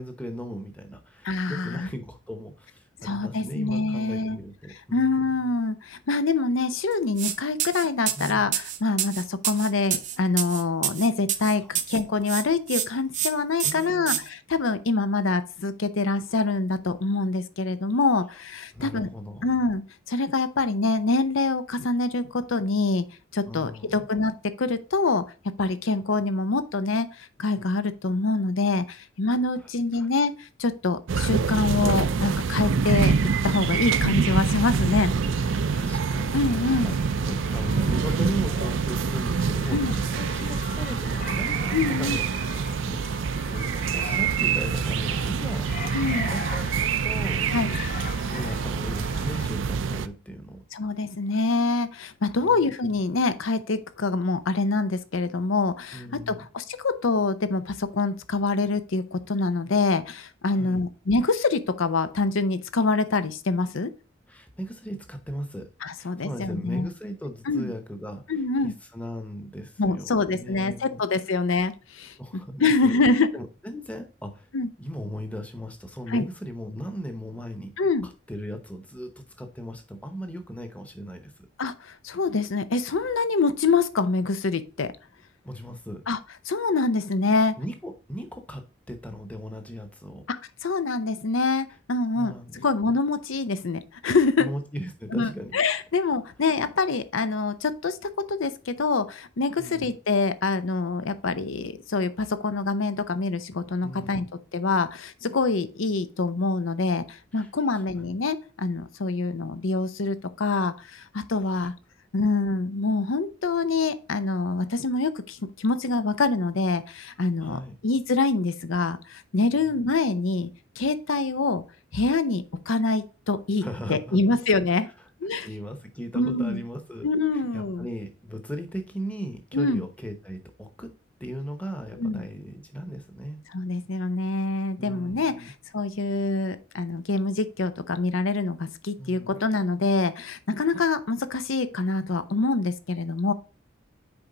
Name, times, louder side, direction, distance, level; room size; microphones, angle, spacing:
voice 1, 0.0-5.3 8.2-8.5 11.6-11.7 13.6-14.2 18.7-19.5 23.4-24.1 29.6-30.1 35.7-42.2 42.7-45.7 46.2-47.5 48.3-50.6 52.4-52.7 55.9-56.4 60.5-60.8 64.3-65.7 66.0-68.2 68.6-71.0 72.2-73.0 73.3-74.5 74.8-77.8 78.0-81.5 85.4-86.0 87.6-90.2 92.1-93.0 94.4-95.5 99.6-99.9 103.8-104.2 107.3-107.5 108.0-108.1 111.5-111.7 117.4-117.7 119.6-119.8 123.6-124.4 125.4-127.1 127.3-130.9 131.2-133.4 134.8-135.5 139.0-139.4, equal, 5° left, 0.9 m, -37 dB
voice 2, 1.2-1.9 3.0-4.4 4.9-19.1 19.4-19.8 20.1-23.0 23.3-25.2 25.6-33.1 33.4-35.1 36.3-37.0 39.7-39.9 41.7-42.2 45.9-46.3 47.5-47.8 50.7-63.9 65.8-66.9 67.5-67.7 68.3-68.7 69.8-72.1 72.6-73.3 74.5-74.7 76.1-76.2 77.8-78.1 81.6-84.9 86.1-86.2 86.5-87.6 90.3-90.4 90.6-94.5 95.1-98.0 98.3-111.7 112.1-120.5 120.8-121.6 121.9-123.6 123.9-124.9 125.2-125.5 126.1-126.6 127.0-127.9 129.5-129.9 132.0-132.3 133.5-143.3, left 3 dB, 90° left, 0.6 m, -25 dB
sound 1, 7.2-7.3 7.6-12.0 12.3-12.9 13.1-13.3 13.6-14.2, right 10 dB, 40° right, 0.6 m, -27 dB
sound 2, 31.1-50.1, right 5 dB, 80° right, 0.4 m, -26 dB
sound 3, 35.4-49.5, left 5 dB, 40° left, 0.6 m, -41 dB
7.0 x 4.7 x 3.8 m
head